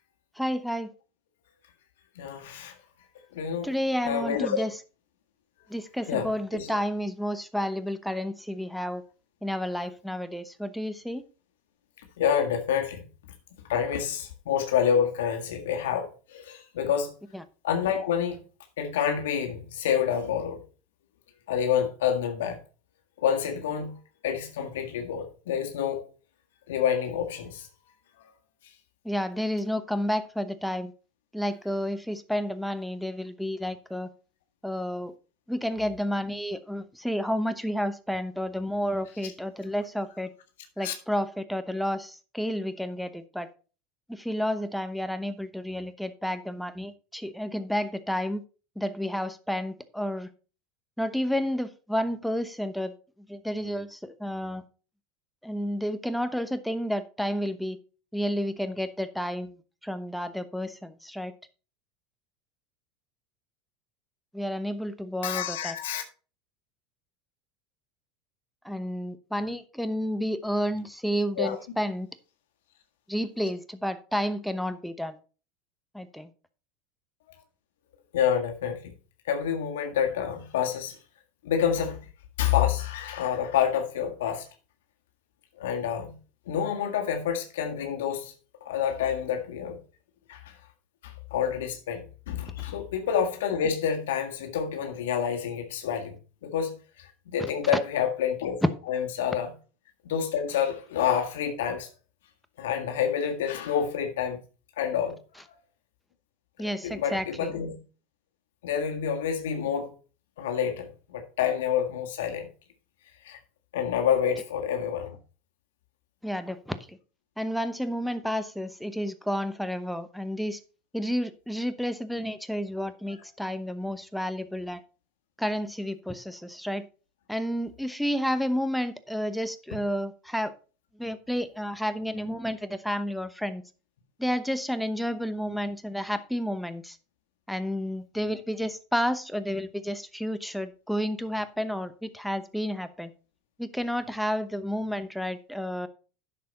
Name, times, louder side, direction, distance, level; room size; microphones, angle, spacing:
voice 1, 0.4-0.9 3.6-4.7 5.7-9.0 9.4-11.2 17.3-17.4 29.0-30.9 31.3-34.1 34.6-35.1 35.5-40.3 40.8-43.5 44.1-48.4 48.8-50.3 51.0-52.9 53.3-54.6 55.4-57.8 58.1-59.6 59.8-61.3 64.3-65.8 68.6-72.1 73.1-75.2 75.9-76.3 106.6-107.5 116.2-117.0 117.4-120.6 120.9-124.8 125.4-126.9 127.3-130.5 131.0-133.6 134.2-137.0 137.5-143.1 143.6-145.9, equal, ahead, 0.9 m, -31 dB
voice 2, 2.2-2.7 3.3-3.7 4.0-4.6 6.1-6.8 12.2-13.0 13.7-17.1 17.6-18.4 18.8-20.6 21.5-22.6 23.2-24.0 24.2-26.0 26.7-27.7 39.2-39.3 40.8-40.9 65.2-66.0 71.4-71.6 78.1-78.9 79.3-81.0 81.4-82.1 82.4-84.5 85.6-86.2 86.5-88.3 88.7-89.8 90.3-90.5 91.0-96.1 96.4-98.6 98.9-99.5 100.1-101.9 102.6-104.4 104.8-105.2 106.8-107.8 108.6-109.9 110.4-112.5 113.2-113.4 113.7-115.2, left 8 dB, 90° left, 1.7 m, -28 dB
10.5 x 6.8 x 4.2 m
supercardioid pair, 115°, 0 cm